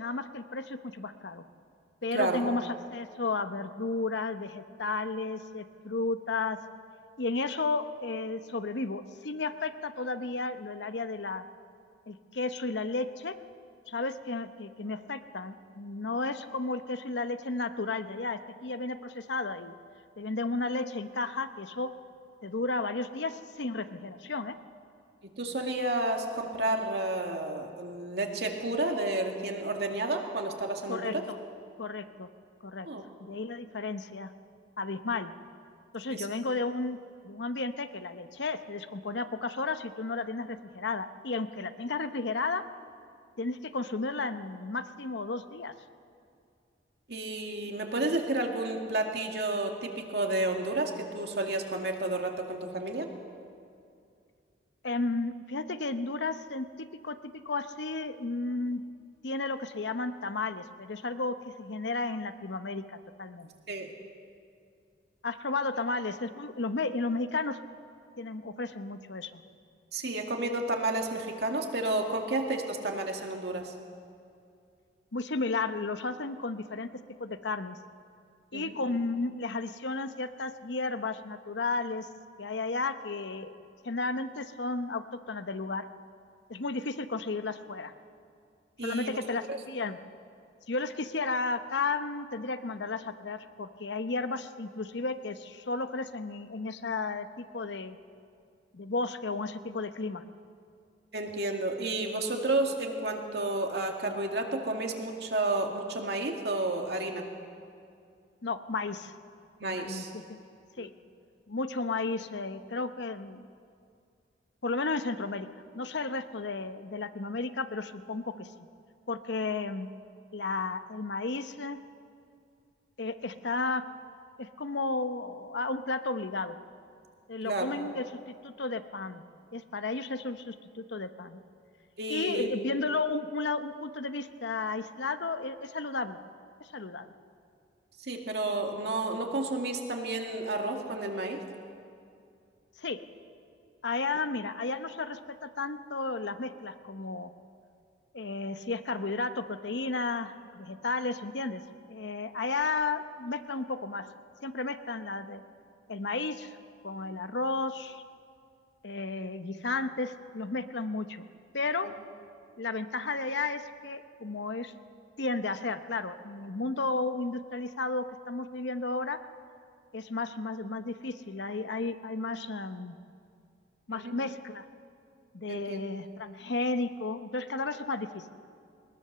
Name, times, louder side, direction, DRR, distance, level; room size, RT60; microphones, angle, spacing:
voice 1, 0.0-1.4 2.0-6.6 7.2-11.4 12.1-13.3 13.9-19.7 20.2-21.9 22.4-24.6 30.9-31.4 31.8-32.3 32.6-32.9 33.2-34.3 34.8-35.3 35.9-37.0 37.2-42.6 43.4-45.7 54.8-58.8 59.2-63.5 65.2-67.6 68.2-69.4 75.1-76.9 77.2-77.8 78.5-82.1 82.4-83.6 83.8-85.9 86.5-87.9 88.8-90.0 90.7-98.0 98.7-100.2 108.4-109.1 109.6-110.4 110.8-110.9 111.5-113.5 114.6-115.5 115.7-118.5 119.1-119.9 120.3-121.8 123.0-123.8 124.4-126.6 127.3-129.2 129.5-131.4 132.1-136.2 136.7-137.1 142.8-143.0 143.8-147.3 148.1-151.6 151.9-154.1 154.4-155.4 155.9-156.6 156.8-158.0 158.8-161.3 161.5-161.9 162.6-164.7 165.2-169.2 169.9-173.0 173.9-174.6 175.3-178.2, left 3 dB, 80° left, 10 dB, 0.9 m, -33 dB
voice 2, 25.2-31.2 32.9-33.0 36.1-36.3 47.1-53.1 63.7-63.9 69.9-73.7 78.5-78.7 88.8-89.2 89.5-89.6 101.1-107.2 109.6-110.1 110.8-110.9 127.4-127.6 132.0-132.5 138.0-141.4 173.9-174.1 175.5-175.8, right 2 dB, 65° right, 2 dB, 2.3 m, -31 dB
21.5 x 20.0 x 6.8 m, 2.4 s
head